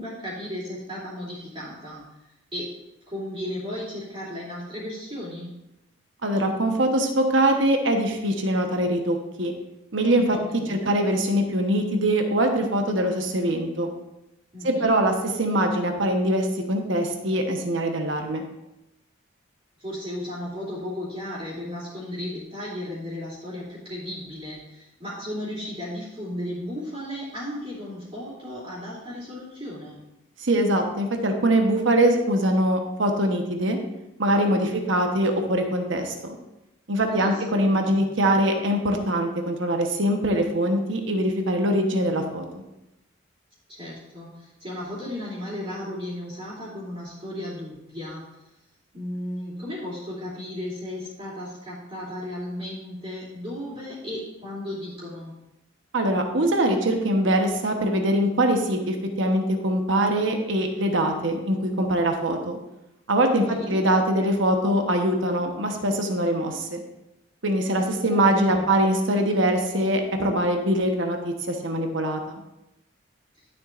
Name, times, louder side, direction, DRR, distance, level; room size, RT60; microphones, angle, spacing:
voice 1, 0.0-2.0 2.5-2.7 3.1-5.5 10.3-10.9 14.5-14.9 19.8-30.1 34.4-34.7 37.2-37.4 37.7-38.0 41.6-41.8 43.7-48.3 48.9-55.3 63.4-63.8 68.1-68.7, left 1 dB, 25° right, -9 dB, 2.8 m, -35 dB
voice 2, 6.2-9.5 9.9-10.4 10.7-13.9 14.6-18.4 30.4-33.8 34.2-36.4 36.9-42.6 55.9-62.6 63.1-66.8 67.4-72.4, right 1 dB, 65° right, 3 dB, 1.1 m, -23 dB
12.0 x 7.3 x 2.6 m, 0.91 s
head